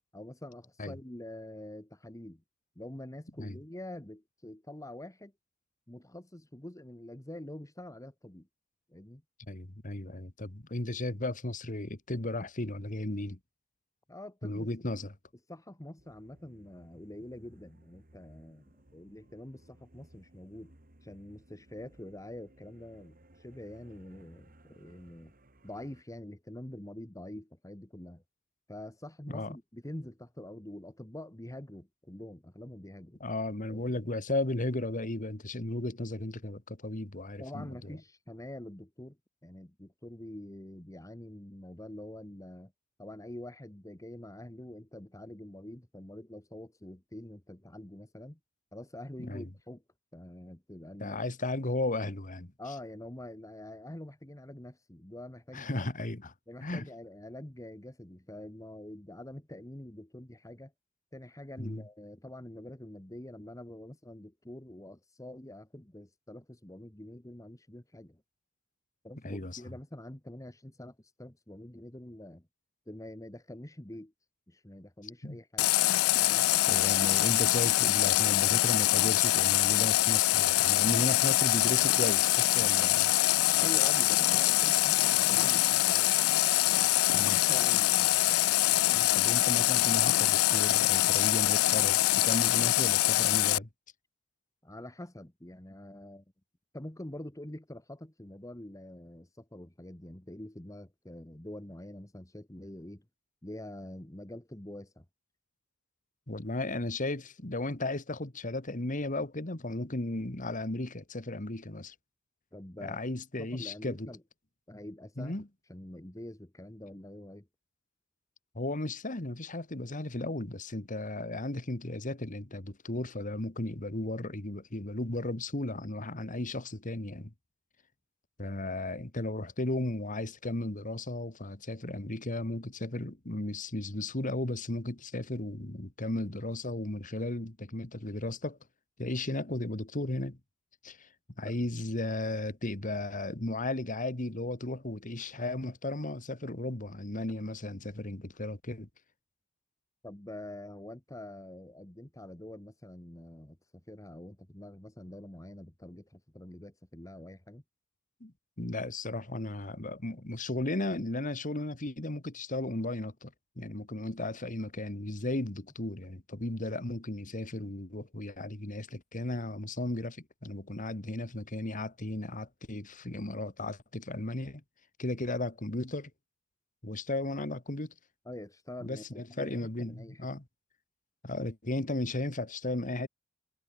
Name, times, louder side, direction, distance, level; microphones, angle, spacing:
voice 1, 0.1-2.4 2.7-5.3 5.9-8.5 8.9-9.2 14.1-14.7 15.5-20.7 21.0-25.3 25.6-28.2 28.7-33.2 33.7-33.8 37.4-39.2 39.4-42.7 43.0-48.4 48.7-49.8 50.1-51.2 52.6-55.7 56.5-60.7 61.1-68.2 69.0-72.4 72.9-74.1 74.5-75.7 76.2-76.4 83.6-86.2 87.2-88.1 94.6-96.2 96.7-103.0 103.4-105.0 112.5-113.0 113.4-114.2 114.7-117.5 141.4-141.5 150.0-153.6 153.9-157.6 178.2-180.3, left 1 dB, 15° left, 1.5 m, -46 dB
voice 2, 9.5-13.4 14.4-15.1 29.3-29.5 33.2-37.7 49.3-49.5 51.0-52.5 55.5-56.3 56.6-56.8 61.6-61.8 69.2-69.6 75.2-75.4 76.7-83.1 87.1-87.4 88.9-93.7 106.3-112.0 112.8-114.1 115.2-115.5 118.6-127.3 128.4-138.6 139.0-140.4 140.8-141.1 141.4-148.9 158.2-163.3 163.6-174.6 175.0-176.1 176.8-177.9 178.8-180.4 181.2-183.1, left 2 dB, 40° left, 1.9 m, -35 dB
sound 1, 16.0-26.0, right 1 dB, 45° right, 3.2 m, -60 dB
Water tap faucet, 75.6-93.6, left 16 dB, 85° left, 0.4 m, -24 dB
head